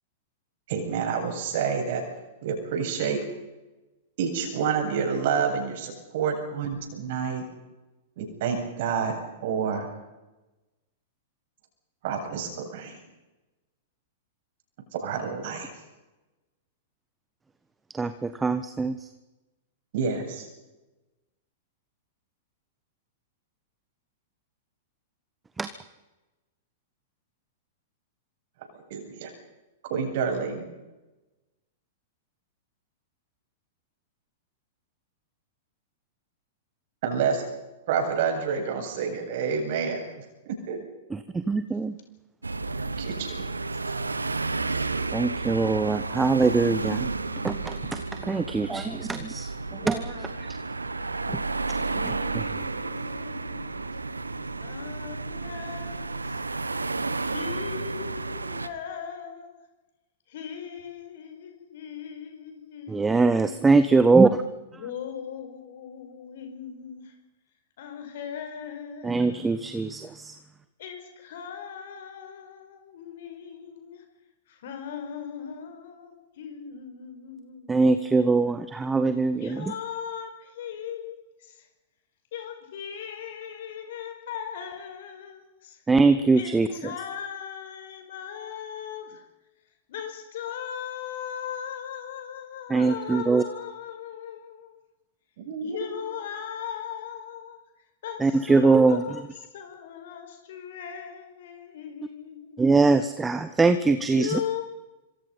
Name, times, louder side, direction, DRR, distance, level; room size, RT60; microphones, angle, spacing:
voice 1, 0.7-2.0 2.4-3.2 4.2-7.4 8.2-9.2 9.4-9.9 12.0-13.0 14.9-15.7 19.9-20.5 28.9-29.3 29.9-30.7 37.0-37.4 37.9-40.0 40.4-40.8 42.8-43.4 95.4-95.9, right 6 dB, 50° right, 3 dB, 7.9 m, -28 dB
voice 2, 17.9-19.1 25.6-25.7 41.1-41.9 45.1-47.1 47.4-50.3 51.3-51.4 52.0-52.5 62.9-64.4 69.0-70.3 77.7-79.7 85.9-86.7 92.7-93.4 98.2-99.2 102.6-104.4, right 3 dB, 10° right, 11 dB, 1.2 m, -22 dB
Traffic nearby, 42.4-58.7, right 3 dB, 80° right, 1.2 m, -32 dB
voice 3, 48.6-49.2 49.6-50.5 51.8-53.7 54.6-56.4 57.2-59.6 60.3-63.8 64.7-67.2 67.8-69.8 70.8-74.0 74.5-78.2 79.3-81.7 82.3-85.8 86.4-89.3 89.9-94.8 95.6-97.6 98.0-102.7 104.0-104.6, left 8 dB, 55° left, 6 dB, 5.3 m, -39 dB
26.0 x 24.5 x 5.6 m, 1.1 s
figure-of-eight pair, 100°, 0 cm